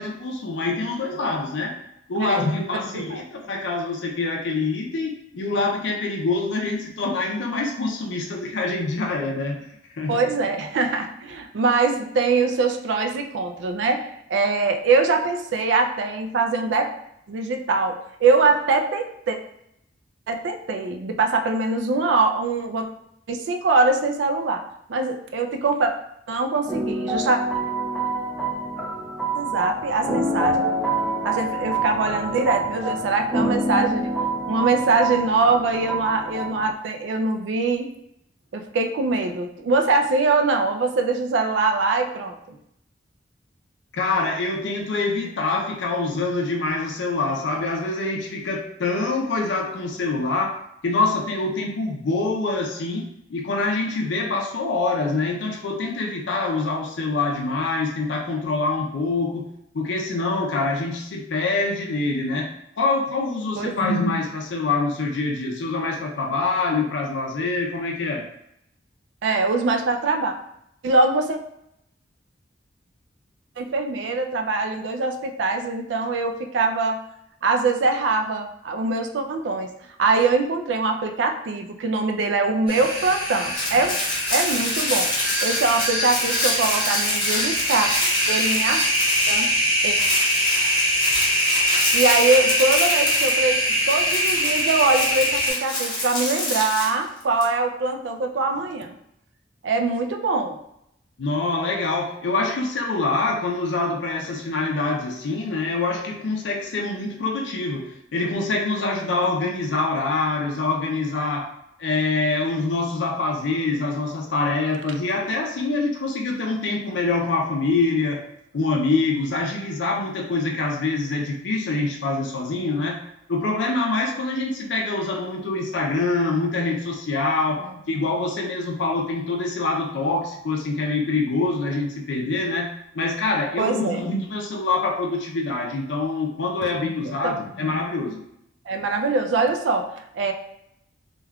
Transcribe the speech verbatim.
de consumo. Aí tem os dois lados, né? O lado que facilita para caso você queira aquele item e o lado que é perigoso da gente se tornar ainda mais consumista do que a gente já é, né? Pois é. Mas tem os seus prós e contras, né? É, eu já pensei até em fazer um depósito digital. Eu até tentei, até tentei de passar pelo menos uma, uma, cinco horas sem celular. Mas eu te confesso, não consegui. Justamente no WhatsApp, as mensagens, a gente, eu ficava olhando direto. Meu Deus, será que tem uma mensagem, uma mensagem nova e eu não, eu não, eu não vi? Eu fiquei com medo. Você é assim ou não? Ou você deixa o celular lá e pronto? Cara, eu tento evitar ficar usando demais o celular, sabe? Às vezes a gente fica tão coisado com o celular que, nossa, tem o tempo voa assim e quando a gente vê, passou horas, né? Então, tipo, eu tento evitar usar o celular demais, tentar controlar um pouco, porque senão, cara, a gente se perde nele, né? Qual, qual uso você faz mais para celular no seu dia a dia? Você usa mais para trabalho, para lazer? Como é que é? É, eu uso mais para trabalho. E logo você... enfermeira, trabalho em dois hospitais, então eu ficava, às vezes errava os meus plantões. Aí eu encontrei um aplicativo, que o nome dele é o Meu Plantão. É, é muito bom. Esse é um aplicativo que eu coloco a minha digitar, ele me ajuda. E aí, toda vez que eu preciso, todos os dias eu olho para esse aplicativo para me lembrar qual é o plantão que eu estou amanhã. É muito bom. Não, legal. Eu acho que o celular, quando usado para essas finalidades assim, né, eu acho que consegue ser muito produtivo. Ele consegue nos ajudar a organizar horários, a organizar é, os nossos afazeres, as nossas tarefas, e até assim a gente conseguiu ter um tempo melhor com a família, com amigos, agilizar muita coisa que às vezes é difícil a gente fazer sozinho, né? O problema é mais quando a gente se pega usando muito o Instagram, muita rede social, que igual você mesmo falou, tem todo esse lado tóxico, assim, que é meio perigoso da gente se perder, né? Mas, cara, eu uso muito meu celular para produtividade, então, quando é bem usado, é maravilhoso. É maravilhoso. Olha só, é,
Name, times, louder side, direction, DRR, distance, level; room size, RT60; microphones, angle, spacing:
voice 1, 0.0-1.8 2.1-9.7 10.0-10.2 43.9-50.6 50.8-59.5 59.7-62.5 62.8-68.2 83.7-83.8 101.2-111.5 111.8-118.2 118.5-123.0 123.3-132.7 132.9-138.2, left 3 dB, 80° left, 0 dB, 0.5 m, -25 dB
voice 2, 2.1-2.5 2.9-3.2 10.1-14.0 14.3-16.9 17.3-19.4 20.3-22.9 23.3-24.6 24.9-25.9 26.3-27.4 29.3-30.6 31.2-34.1 34.5-37.9 38.5-42.3 63.6-63.7 69.2-70.3 70.8-71.4 73.6-77.0 77.4-79.7 80.0-84.0 84.3-85.1 85.4-87.9 88.3-88.8 89.3-89.5 89.8-90.0 91.9-93.6 93.9-98.9 99.6-100.6 133.6-134.0 137.1-137.4 138.7-140.3, right 3 dB, 80° right, 5 dB, 0.4 m, -22 dB
sound 1, 26.7-36.7, right 2 dB, ahead, 0.3 m, -26 dB
sound 2, 82.7-95.5, equal, 30° right, 1.1 m, -23 dB
sound 3, 83.5-89.6 89.9-97.4, left 1 dB, 25° left, 0.9 m, -27 dB
3.4 x 2.3 x 2.2 m, 0.77 s
head